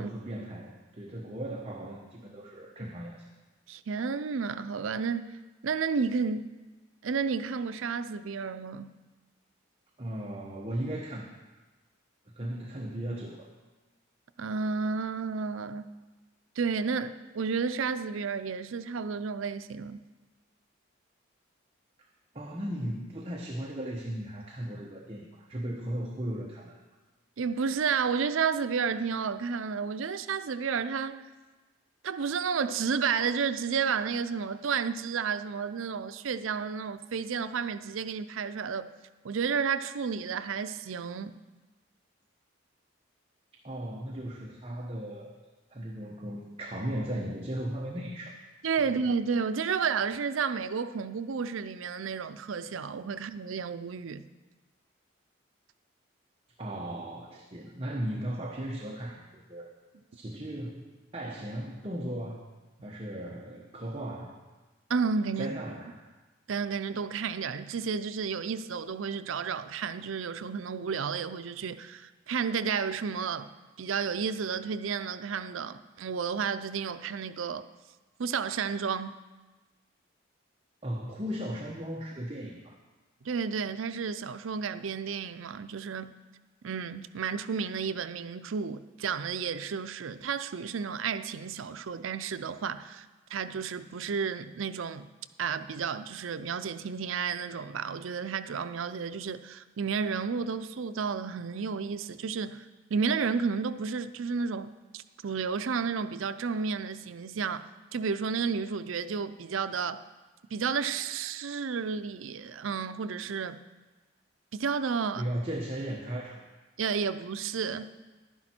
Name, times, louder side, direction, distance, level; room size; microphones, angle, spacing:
voice 1, 0.0-3.3 10.0-11.3 12.3-13.5 22.0-22.1 22.3-26.8 43.6-45.4 45.7-48.3 48.8-48.9 56.6-59.7 60.1-62.4 62.8-64.4 65.3-66.1 80.8-82.8 115.2-116.4, right 1 dB, 30° right, 0.8 m, -36 dB
voice 2, 3.7-5.3 5.6-6.5 7.0-8.9 14.4-15.9 16.6-20.0 27.4-31.2 32.0-38.9 39.2-41.3 48.6-54.3 64.9-65.5 66.5-73.5 73.8-77.7 78.2-79.2 83.2-86.1 86.6-93.0 93.3-95.1 95.4-102.7 102.9-110.0 110.5-113.6 114.5-115.2 116.8-118.0, right 5 dB, 80° right, 0.5 m, -31 dB
11.5 x 10.5 x 4.4 m
head